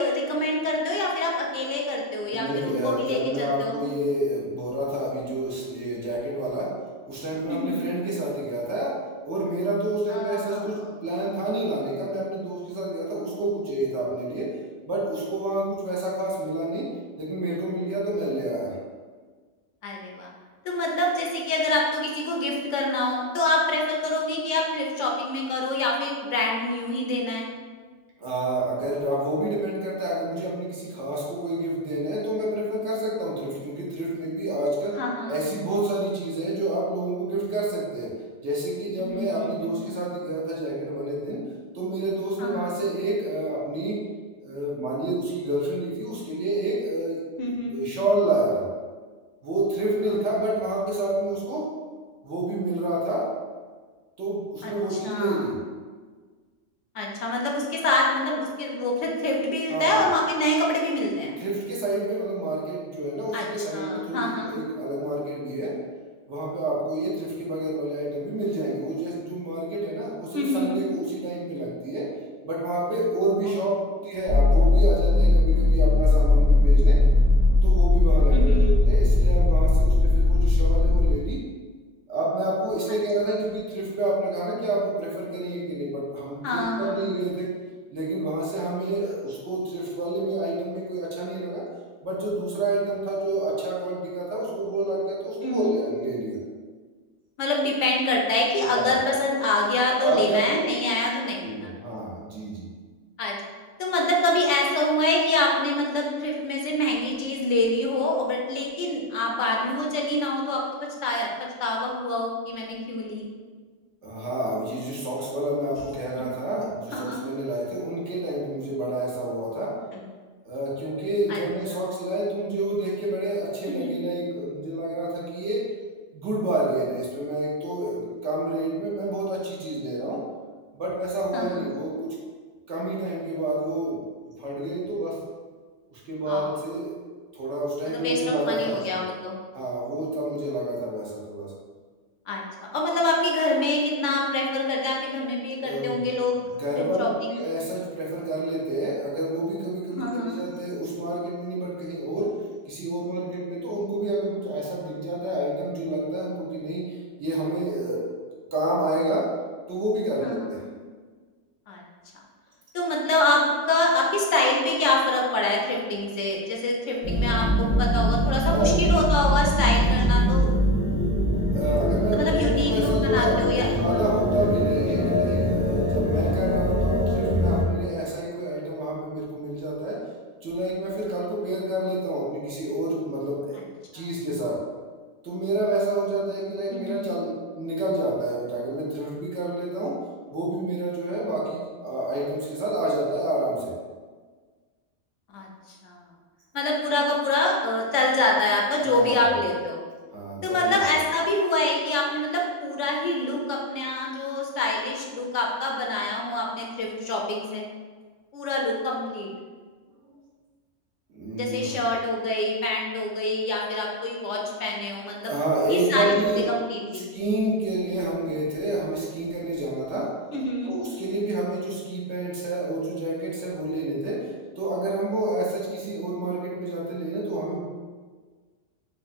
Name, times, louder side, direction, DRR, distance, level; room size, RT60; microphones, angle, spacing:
voice 1, 0.0-3.8 7.5-7.9 10.1-10.6 19.8-20.3 20.6-27.5 35.0-35.3 39.1-39.7 42.4-42.7 47.4-47.8 54.6-55.4 56.9-61.3 63.3-63.5 63.7-64.6 70.3-70.8 78.3-78.8 86.4-87.0 95.4-95.7 97.4-101.7 103.2-103.4 103.8-111.3 111.6-113.2 116.9-117.2 121.3-121.4 123.7-124.0 131.3-131.6 136.3-136.5 137.9-139.3 142.3-146.4 146.8-147.4 150.0-150.4 160.2-160.4 161.7-161.8 162.7-170.5 171.6-171.8 172.1-174.0 174.9-175.2 183.9-184.0 186.7-187.1 195.3-195.5 195.8-196.0 196.5-199.8 200.4-207.6 208.3-209.3 211.4-215.3 215.7-216.1 216.5-217.0 220.3-220.8, left 2 dB, 75° left, -1 dB, 0.9 m, -26 dB
voice 2, 2.3-6.7 7.1-8.9 9.2-14.5 14.9-16.9 17.2-18.8 28.2-35.0 35.3-38.1 38.4-41.4 41.7-44.0 44.4-47.2 47.7-48.7 49.4-51.7 52.2-53.3 54.2-55.5 59.7-60.0 61.4-65.7 66.3-72.1 72.4-73.7 74.0-77.0 77.6-81.4 82.1-87.5 87.9-91.6 92.0-96.4 98.7-99.0 100.0-100.7 101.4-102.7 114.0-119.7 120.4-125.6 126.1-130.2 130.7-132.2 132.7-134.0 134.4-135.2 135.9-136.9 137.3-139.0 139.5-141.5 145.6-146.1 146.5-147.0 147.3-152.3 152.7-158.0 158.5-159.3 159.7-160.6 168.5-169.0 169.5-170.3 171.5-173.4 173.6-180.0 180.4-183.6 183.9-184.6 185.2-189.9 190.3-193.7 198.8-199.3 200.1-200.8 210.1-210.2 211.1-211.8 215.2-216.5 216.9-220.1 220.7-227.6, right 1 dB, 65° right, -4 dB, 1.1 m, -28 dB
sound 1, 74.3-81.1, left 2 dB, 90° right, 0.3 m, -18 dB
sound 2, 167.0-177.6, equal, 35° right, 0.9 m, -23 dB
4.7 x 2.1 x 2.5 m, 1.5 s
omnidirectional pair, 1.3 m